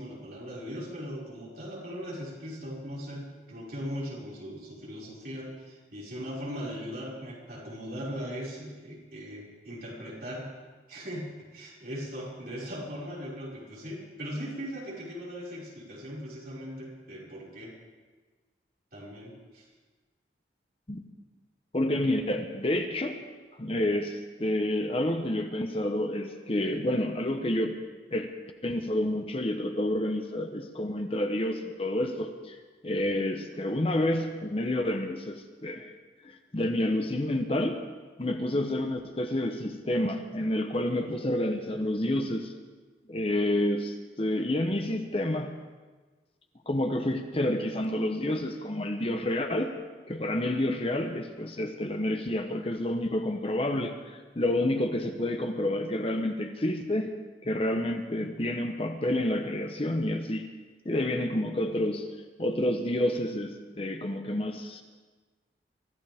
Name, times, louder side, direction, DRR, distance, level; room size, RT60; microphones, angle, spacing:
voice 1, 0.0-10.5 10.9-17.7 18.9-19.7, equal, 55° right, -6 dB, 5.4 m, -39 dB
voice 2, 21.7-23.2 23.6-27.8 28.1-28.3 28.6-32.6 32.8-35.9 36.2-37.8 38.2-42.5 43.1-45.6 46.7-49.7 50.1-57.1 57.4-60.5 60.8-62.1 62.4-64.8, left 1 dB, 30° left, 5 dB, 0.9 m, -29 dB
24.0 x 14.5 x 3.5 m, 1.3 s
head